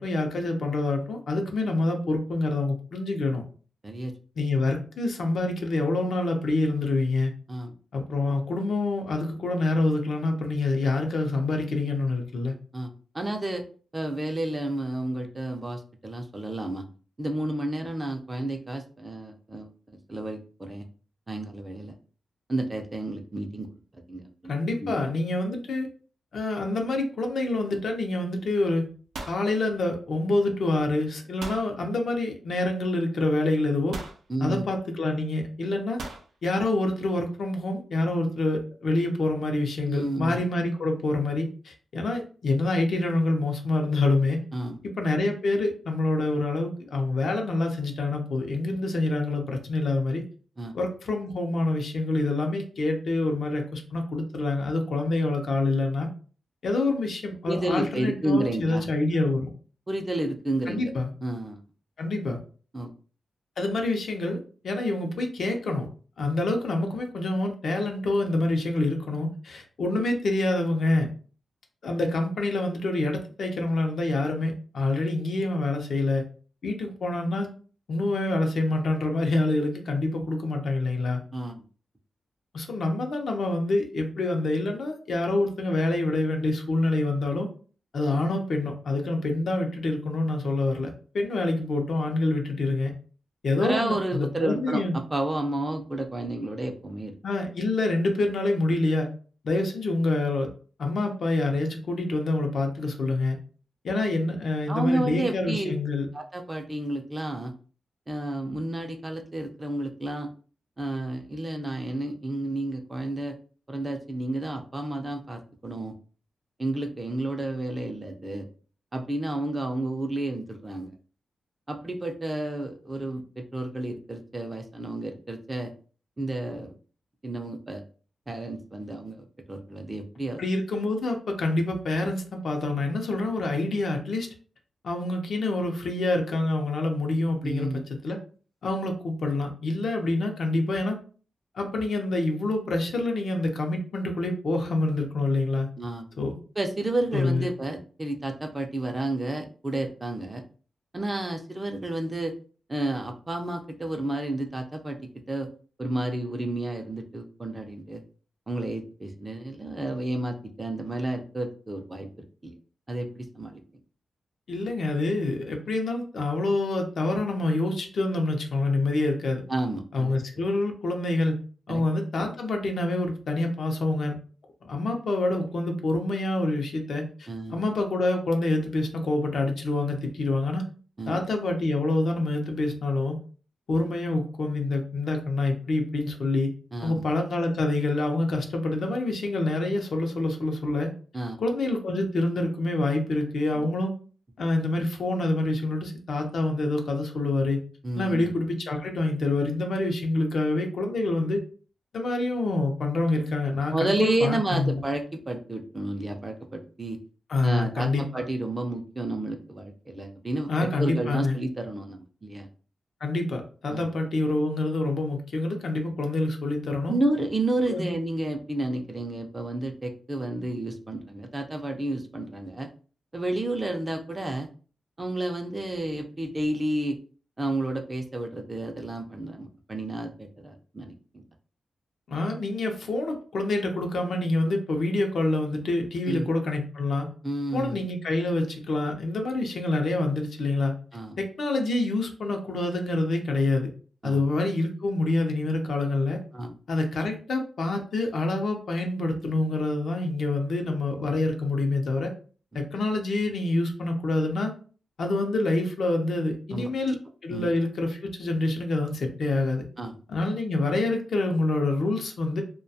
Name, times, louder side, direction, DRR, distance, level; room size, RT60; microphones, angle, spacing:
voice 1, 0.0-3.4 4.4-7.3 7.9-12.5 24.5-25.9 26.3-28.9 29.2-34.0 34.4-36.0 36.4-44.4 44.8-50.2 50.7-56.1 56.6-59.5 60.7-61.1 62.0-62.4 63.6-64.4 64.6-65.9 66.2-71.1 71.8-76.2 76.6-77.5 77.9-81.2 82.5-87.5 87.9-92.9 93.4-95.0 97.2-99.1 99.4-100.5 100.8-103.4 103.8-106.1 130.4-134.3 134.8-138.2 138.6-141.0 141.6-145.7 146.2-146.3 147.1-147.5 164.5-169.4 169.9-171.4 171.7-174.1 174.6-180.7 181.1-183.2 183.7-186.5 186.8-190.9 191.4-193.9 194.4-197.6 198.0-201.4 201.9-204.8 207.3-208.0 210.5-211.4 213.0-216.9 217.7-217.9 232.1-237.1 237.5-240.7 241.2-243.7 244.0-246.2 246.7-252.1 252.5-254.5 255.0-257.0 257.2-259.7 260.1-262.4, left 2 dB, 75° left, 3 dB, 0.5 m, -26 dB
voice 2, 12.7-13.6 13.9-16.8 17.2-20.9 21.3-22.0 22.5-23.7 23.9-24.3 24.8-25.0 34.3-34.6 39.9-40.4 44.5-44.8 50.6-50.7 57.4-58.9 59.9-60.9 61.2-61.6 62.7-62.9 81.3-81.6 93.6-94.8 95.1-97.1 104.7-105.7 106.1-107.5 108.1-110.3 110.8-113.3 113.7-115.9 116.6-118.4 118.9-120.9 121.7-125.7 126.2-126.7 127.2-127.8 128.3-130.4 137.4-137.8 145.8-146.1 146.6-150.4 150.9-152.3 152.7-155.0 155.3-155.5 155.8-158.0 158.5-162.6 162.9-163.6 169.5-170.1 171.7-171.8 172.1-172.3 177.3-177.6 181.0-181.3 186.7-187.0 191.1-191.4 193.5-193.7 197.8-198.3 203.7-207.0 207.4-212.5 213.7-213.8 216.9-222.7 223.1-224.5 225.0-227.0 227.4-231.2 236.1-236.3 237.2-237.8 240.9-241.2 244.0-244.2 246.3-246.5 252.5-252.6 256.5-256.7 257.3-257.5 259.8-260.0, right 1 dB, 25° right, 4 dB, 0.4 m, -31 dB
sound 1, 27.5-27.8 28.1-28.5 28.8-30.4 31.4-31.7 32.9-33.0 33.9-34.3 36.0-36.3, right 2 dB, 85° right, 0.4 m, -39 dB
2.3 x 2.2 x 2.6 m, 0.40 s
cardioid pair, 80°, 0 cm